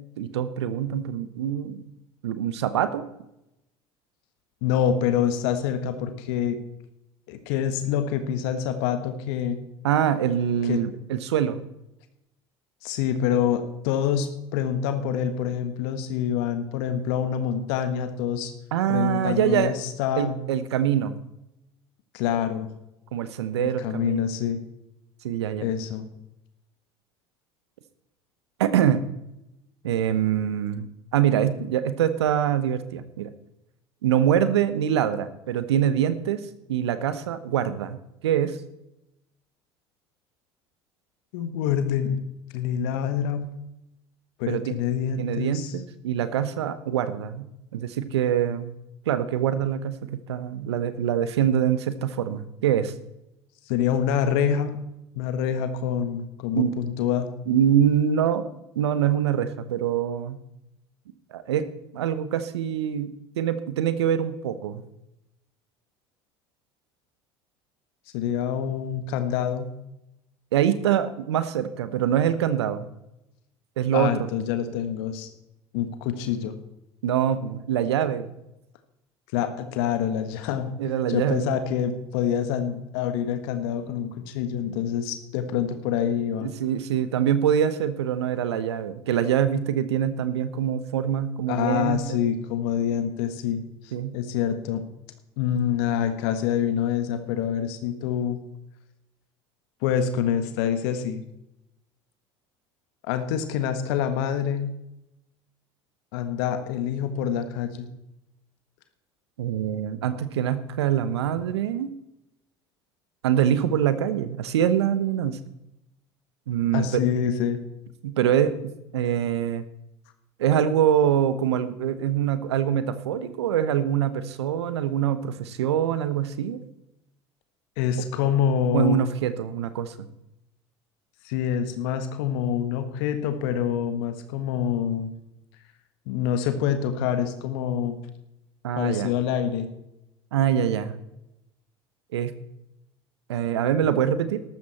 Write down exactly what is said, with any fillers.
y todos preguntan por un, un zapato. No, pero está cerca porque ¿qué es lo que pisa el zapato que, Ah, el, que el suelo. sí, pero todos preguntan por él? Por ejemplo, si van, por ejemplo, a una montaña, todos Ah, preguntan ya, dónde ya. El, está. el camino, Claro, como el el sendero, el camino, camino. sí, Sí, ya, ya. eso. Em, ah, mira, es- ya- esta está divertida. Mira. No muerde ni ladra, pero tiene dientes y la casa guarda. ¿Qué es? No muerde ni ladra, Pero pero ti- tiene tiene dientes. dientes y la casa guarda. Es decir, que, claro, que guarda la casa, que está, la, de- la defiende de en cierta forma. ¿Qué es? Sería una reja, una reja con como Mm, puntúa. No, no, no es una reja, pero es algo casi, tiene, tiene que ver un poco. Sería un candado. Y ahí está más cerca, pero no es el candado, es lo Ah, otro. entonces ya lo tengo. Es un cuchillo. No, la llave, Cla- claro, la llave. era la Yo llave. pensaba que podías an- abrir el candado con un cuchillo, entonces de pronto por ahí iba. Sí, sí, también podía ser, pero no era la llave. Que las llaves, viste, que tienen también como formas, como Ah, dientes. sí, como dientes, sí, Sí. es cierto. Mm, ay, casi adivino esa, pero a ver si tú puedes con esta. Dice así: antes que nazca la madre, anda el hijo por la calle. Eh, antes que nazca la madre, anda el hijo por la calle. Así es la adivinanza. Mm, Así pe- dice. pero, es, eh, ¿es algo como al- es una, algo metafórico? ¿Es alguna persona, alguna profesión, algo así? Es ¿O, o es un como, objeto, una cosa? sí, es más como un objeto, pero más como no se puede tocar, es como Ah, parecido ya. al aire. Ah, ya, ya. Es, eh, a ver, ¿me la puedes repetir?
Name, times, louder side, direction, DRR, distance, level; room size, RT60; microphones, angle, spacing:
voice 1, 0.2-1.8 2.2-3.0 9.8-11.6 18.7-19.8 20.2-21.2 23.1-24.2 25.2-25.7 28.6-29.0 29.8-33.3 34.0-36.4 36.7-38.0 38.2-38.6 44.5-44.7 45.2-47.5 47.7-48.7 49.1-49.9 50.3-52.9 56.5-56.7 57.5-58.4 58.7-60.4 61.3-61.7 61.9-64.8 70.5-72.9 73.8-74.3 77.0-78.3 80.8-81.5 86.4-92.2 93.9-94.1 109.4-111.9 113.2-115.4 116.5-117.0 118.0-119.6 120.4-126.6 128.7-130.1 138.6-139.1 140.3-141.0 142.1-142.3 143.3-144.4, right 9 dB, 80° right, 13 dB, 1.0 m, -24 dB
voice 2, 4.6-6.6 7.3-9.6 10.6-10.8 12.8-18.5 18.9-20.3 22.1-22.7 23.6-24.6 25.6-26.1 41.3-42.2 42.5-43.5 44.4-45.7 53.7-54.8 55.1-57.3 68.1-69.7 73.9-75.3 75.7-76.5 79.3-80.7 81.1-86.5 91.5-94.8 95.4-98.4 99.8-101.2 103.0-104.7 106.1-107.9 116.7-117.6 127.8-129.0 131.2-135.1 136.1-138.0 138.7-139.7, left 9 dB, 70° left, 9 dB, 1.4 m, -26 dB
13.5 x 12.5 x 4.3 m, 0.87 s
hypercardioid pair, 70°, 14 cm